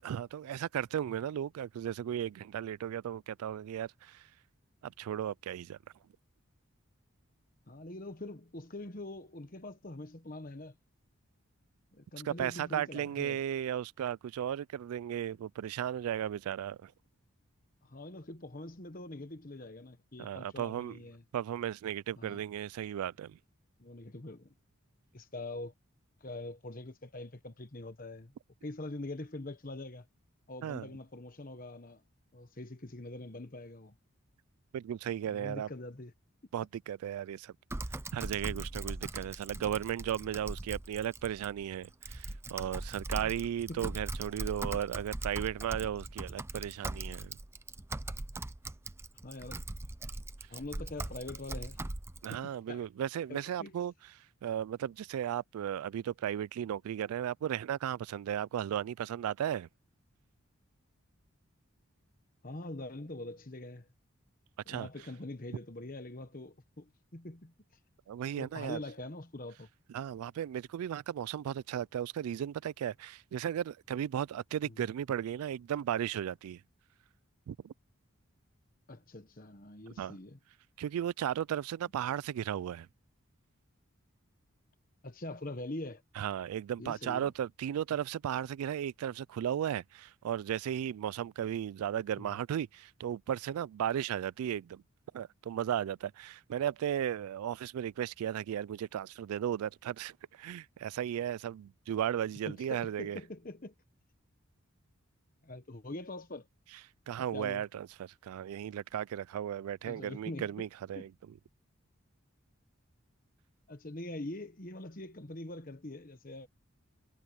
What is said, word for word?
हाँ, तो ऐसा करते होंगे ना लोग, अगर जैसे कोई एक घंटा लेट हो गया तो वो कहता होगा कि यार अब छोड़ो, अब क्या ही जाना। हाँ लेकिन वो फिर उसके भी फिर वो उनके पास तो हमेशा प्लान है ना, उसका कंपनी भी पैसा थोड़ी काट चलाते लेंगे हैं। या उसका कुछ और कर देंगे, वो परेशान हो जाएगा बेचारा। हाँ ना, फिर परफॉर्मेंस में तो नेगेटिव चले जाएगा ना कि पंक्चुअल आया परफॉर्म नहीं है। परफॉर्मेंस नेगेटिव कर हाँ, देंगे, सही बात है। वो नेगेटिव कर दें, इसका वो प्रोजेक्ट इसका टाइम पे कंप्लीट नहीं होता है, वो कई सारा जो नेगेटिव फीडबैक चला जाएगा, और बंदा हाँ, का ना प्रमोशन होगा ना, और सही से किसी की नज़र में बन पाएगा वो। बिल्कुल सही कह रहे हैं बहुत यार आप। दिक्कत जाती है। बहुत दिक्कत है यार ये सब। हर जगह कुछ ना कुछ दिक्कत है, साला गवर्नमेंट जॉब में जाओ उसकी अपनी अलग परेशानी है, और सरकारी तो खैर छोड़ ही दो, और अगर प्राइवेट में आ जाओ उसकी अलग परेशानी है। हाँ यार, हम लोग तो खैर प्राइवेट वाले हैं। हाँ बिल्कुल। वैसे वैसे आपको अ, मतलब जैसे आप अ, अभी तो प्राइवेटली नौकरी कर रहे हैं, आपको रहना कहाँ पसंद है? आपको हल्द्वानी पसंद आता है? हाँ, दार्जिलिंग तो बहुत अच्छी जगह है। अच्छा। वहाँ पे कंपनी भेजे तो बढ़िया है, लेकिन वहाँ तो वही है वो ना पहाड़ी यार। इलाका है ना उस पूरा तो। हाँ, वहाँ पे मेरे को भी वहाँ का मौसम बहुत अच्छा लगता है। उसका रीजन पता है क्या है? जैसे अगर कभी बहुत अत्यधिक गर्मी पड़ गई ना, एकदम बारिश हो जाती है। अच्छा अच्छा, हाँ ये हाँ, सही है। क्योंकि वो चारों तरफ से ना पहाड़ से घिरा हुआ है। अच्छा, पूरा वैली है। हाँ एकदम ये पा- सही चारों है। तरफ, तीनों तरफ से पहाड़ से घिरा है, एक तरफ से खुला हुआ है। और जैसे ही मौसम कभी ज्यादा हम्म। गर्माहट हुई तो ऊपर से ना बारिश आ जाती है एकदम। हाँ, तो मजा आ जाता है। मैंने अपने ऑफिस में रिक्वेस्ट किया था कि यार मुझे ट्रांसफर दे दो उधर, पर ऐसा ही है सब, जुगाड़बाजी चलती है अच्छा। हर जगह। हाँ, तो हो गया ट्रांसफर? कहाँ क्या हुआ है हुआ? यार ट्रांसफर, कहाँ, यहीं लटका के रखा हुआ है, बैठे हैं, अच्छा, गर्मी नहीं। गर्मी खा रहे हैं एकदम। अच्छा नहीं है, ये ये वाला चीज कंपनी एक बार करती है, जैसे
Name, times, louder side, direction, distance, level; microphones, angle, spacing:
voice 1, 0.0-4.3 4.8-5.8 12.2-16.9 20.2-21.0 21.3-23.4 30.6-30.9 34.7-35.7 36.5-37.5 38.1-47.4 52.2-53.9 54.4-59.7 64.7-64.9 68.1-68.8 69.9-76.6 77.5-77.7 80.0-80.2 80.8-82.9 86.2-94.8 95.1-103.2 107.1-111.1, right 10 dB, 90° right, 0.3 m, -35 dB
voice 2, 7.7-10.7 11.9-13.4 17.8-21.2 22.2-22.4 23.8-24.5 25.1-25.7 26.2-28.3 28.6-30.1 30.5-32.0 32.3-33.9 35.2-36.1 43.2-43.3 43.7-44.0 49.2-49.6 50.5-51.8 52.3-52.9 53.3-53.7 62.4-63.9 64.7-67.5 68.3-69.7 74.6-74.9 78.9-80.4 85.0-86.0 86.8-87.3 92.2-92.4 102.5-103.7 105.4-106.5 107.3-107.6 109.8-110.7 111.0-111.1 113.7-116.5, left 2 dB, 40° left, 1.2 m, -44 dB
Typing, 37.7-52.3, right 2 dB, 10° right, 0.4 m, -40 dB
head